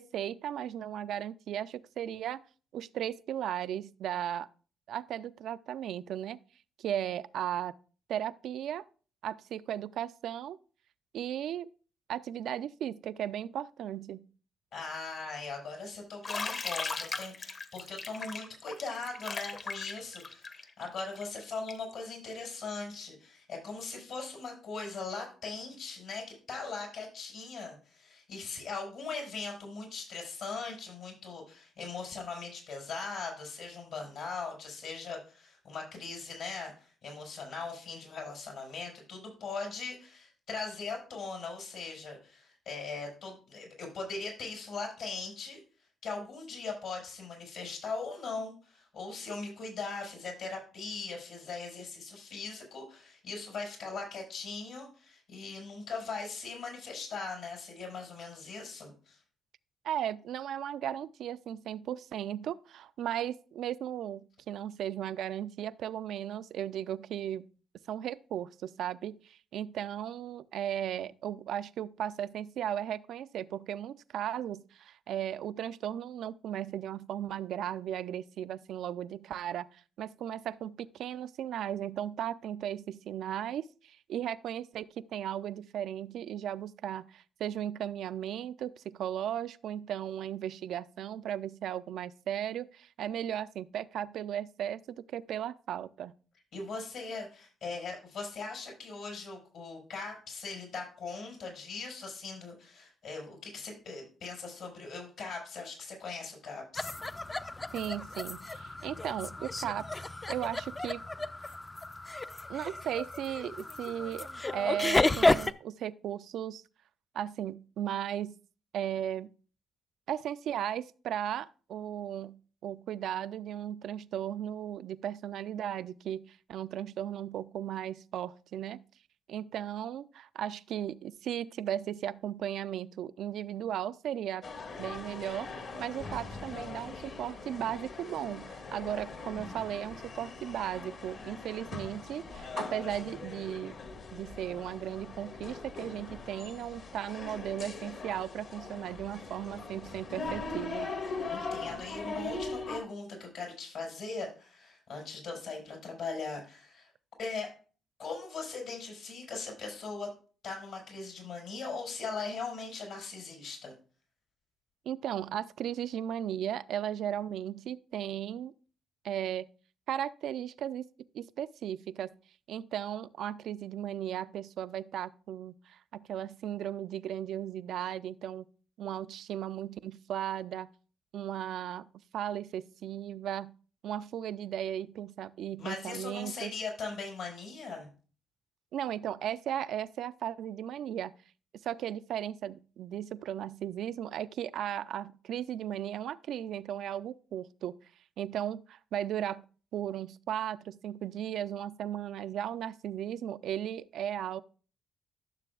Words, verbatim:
receita, mas não a garantia, acho que seria os três pilares da, até do tratamento, né? Que é a terapia, a psicoeducação e atividade física, que é bem importante. Ai, agora você tocou no ponto, eu tenho, porque eu tomo muito cuidado, né, com isso. Agora você falou uma coisa interessante. É como se fosse uma coisa latente, né, que tá lá quietinha. E se algum evento muito estressante, muito emocionalmente pesado, seja um burnout, seja uma crise, né, emocional, o fim de um relacionamento, tudo pode trazer à tona. Ou seja, é, tô, eu poderia ter isso latente, que algum dia pode se manifestar ou não. Ou se eu me cuidar, fizer terapia, fizer exercício físico, isso vai ficar lá quietinho e nunca vai se manifestar, né? Seria mais ou menos isso? É, não é uma garantia assim cem por cento, mas mesmo que não seja uma garantia, pelo menos eu digo que são recursos, sabe? Então, é, eu acho que o passo essencial é reconhecer, porque em muitos casos é, o transtorno não começa de uma forma grave e agressiva assim logo de cara, mas começa com pequenos sinais. Então, tá atento a esses sinais e reconhecer que tem algo diferente e já buscar, seja um encaminhamento psicológico, então uma investigação para ver se é algo mais sério. É melhor assim pecar pelo excesso do que pela falta. E você, é, você acha que hoje o, o CAPS ele dá conta disso, assim, do, é, o que, que você pensa sobre o CAPS? Acho que você conhece o CAPS. Sim, sim. Então, o CAPS, eu acho que não sei se, se é, okay. os recursos assim mais é, essenciais para o o cuidado de um transtorno de personalidade, que é um transtorno um pouco mais forte, né? Então, acho que se tivesse esse acompanhamento individual, seria bem melhor, mas o CAPS também dá um suporte básico bom. Agora, como eu falei, é um suporte básico. Infelizmente, apesar de, de, de ser uma grande conquista que a gente tem, não está no modelo essencial para funcionar de uma forma cem por cento efetiva. Entendo. E uma última pergunta que eu quero te fazer, antes de eu sair para trabalhar, é como você identifica se a pessoa está numa crise de mania ou se ela realmente é narcisista? Então, as crises de mania, elas geralmente têm é, características específicas. Então, uma crise de mania, a pessoa vai estar tá com aquela síndrome de grandiosidade, então, uma autoestima muito inflada, uma fala excessiva, uma fuga de ideia e, pensa, e Mas pensamento. Mas isso não seria também mania? Não, então, essa é, a, essa é a fase de mania. Só que a diferença disso para o narcisismo é que a, a crise de mania é uma crise, então é algo curto. Então, vai durar por uns quatro, cinco dias, uma semana. Já o narcisismo, ele é algo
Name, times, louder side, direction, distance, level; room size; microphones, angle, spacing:
voice 1, 0.0-2.4 2.7-4.5 4.9-6.4 6.8-7.7 8.1-8.8 9.2-10.6 11.1-11.7 12.1-14.3 59.8-67.4 67.9-96.1 107.7-109.9 110.3-111.0 112.5-114.3 114.5-116.6 117.1-118.3 118.7-119.3 120.1-128.8 129.3-134.5 134.8-143.8 144.1-150.9 164.9-168.5 169.0-169.5 169.9-170.9 171.1-172.1 172.5-178.5 178.8-180.7 181.1-181.9 182.1-183.5 183.8-186.5 188.7-191.1 191.6-197.8 198.2-199.4 199.7-204.4, right 10 dB, 75° right, 0.3 m, -36 dB
voice 2, 14.7-45.6 46.0-59.2 96.5-106.9 151.3-156.9 157.2-157.5 158.0-160.1 160.4-163.7 185.6-187.9, left 4 dB, 75° left, 4.9 m, -40 dB
Bathtub (filling or washing), 16.2-21.9, left 4 dB, 45° left, 1.0 m, -38 dB
sound 1, 106.8-115.5, left 2 dB, 20° left, 0.4 m, -32 dB
sound 2, 134.4-152.8, left 3 dB, 60° left, 1.5 m, -41 dB
13.0 x 6.8 x 2.4 m
cardioid pair, 90°, 0 cm